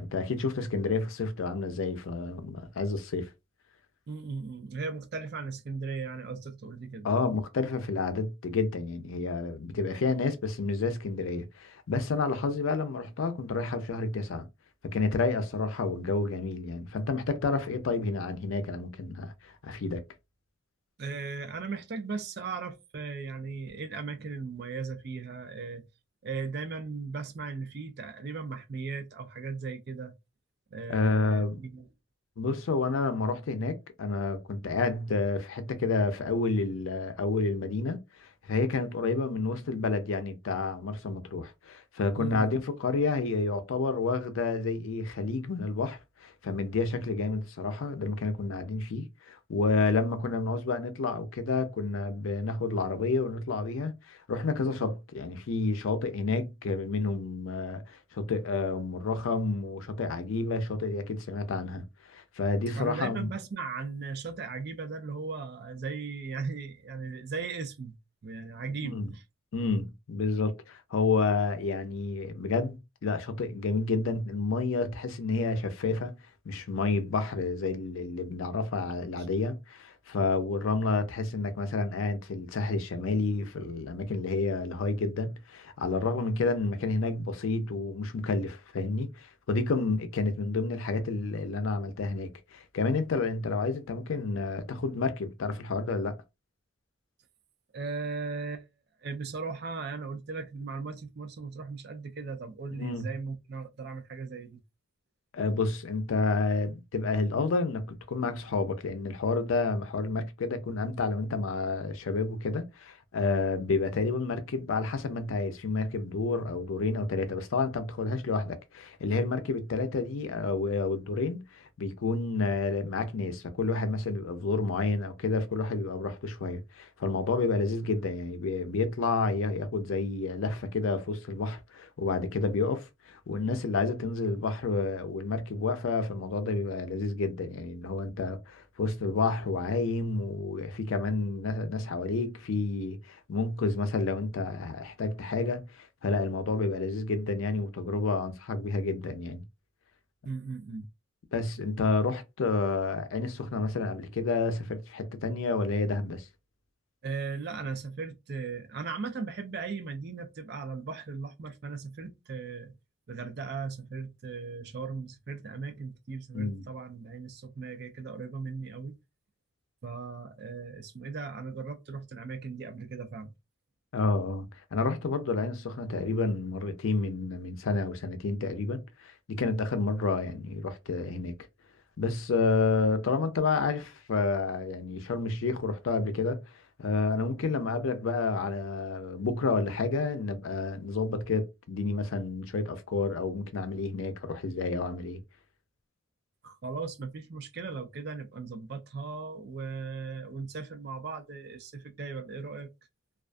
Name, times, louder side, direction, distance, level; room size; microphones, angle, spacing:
voice 1, 0.0-3.3 7.0-14.5 14.8-20.0 30.9-31.6 32.4-63.3 68.8-69.1 69.5-76.1 76.5-96.2 102.8-103.1 105.3-149.4 151.3-156.3 166.3-166.6 173.9-181.3 182.0-186.4 186.8-195.2, left 3 dB, 75° left, 0.4 m, -30 dB
voice 2, 4.1-7.1 21.0-25.9 26.2-30.1 30.7-31.9 42.2-42.5 62.7-68.0 68.2-69.2 97.7-98.7 99.0-104.6 150.2-150.9 157.0-162.7 163.1-169.0 169.8-173.3 196.4-202.7, right 4 dB, 50° right, 0.4 m, -37 dB
2.3 x 2.3 x 2.4 m
head